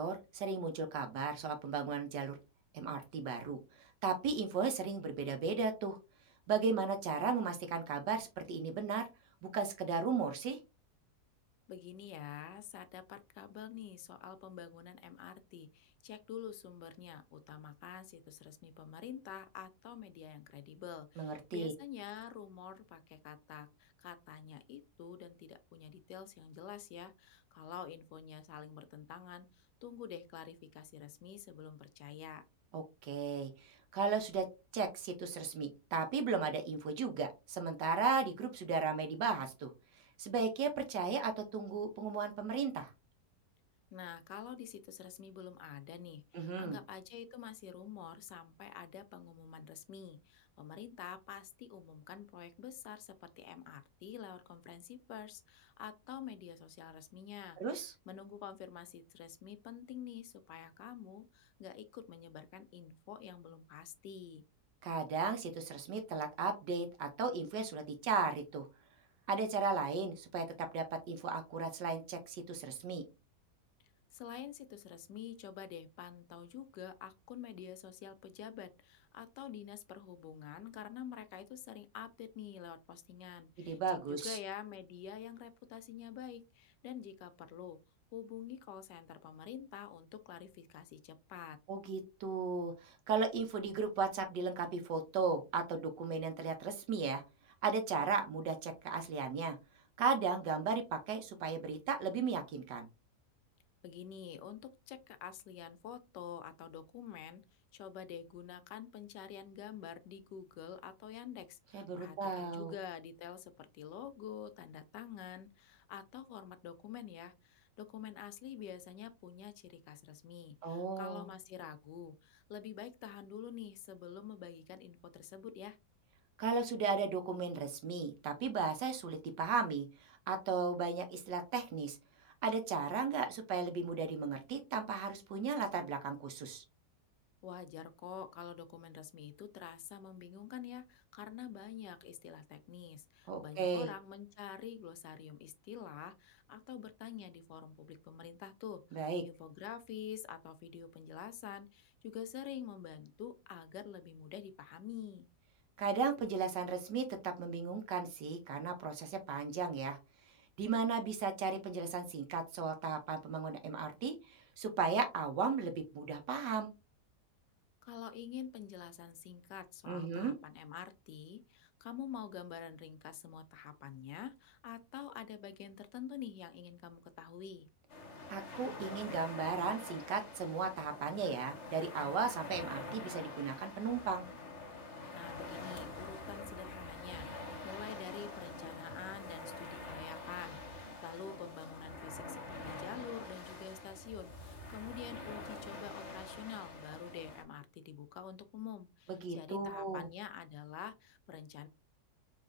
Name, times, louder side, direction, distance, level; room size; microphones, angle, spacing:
voice 1, 0.0-2.4 2.7-6.0 6.5-9.1 9.4-10.6 21.2-21.7 32.7-34.4 34.7-39.7 40.2-42.9 46.3-46.8 57.6-57.9 64.8-68.7 69.3-73.0 83.6-84.4 91.7-97.2 97.6-99.6 100.0-102.9 111.7-112.8 120.6-121.3 126.4-132.0 132.4-136.6 143.3-143.9 148.9-149.2 155.8-160.0 160.6-166.7 169.9-170.3 178.3-184.3 199.2-200.1, right 5 dB, 90° right, 1.5 m, -36 dB
voice 2, 11.7-29.5 29.8-32.4 43.9-57.6 58.1-64.4 74.1-87.8 88.1-91.6 103.8-107.4 107.7-125.8 137.4-155.3 167.8-177.7 185.1-201.7, left 9 dB, 90° left, 1.2 m, -48 dB
sound 1, 177.9-197.4, left 3 dB, 50° left, 1.1 m, -46 dB
4.0 x 3.0 x 2.5 m
omnidirectional pair, 1.8 m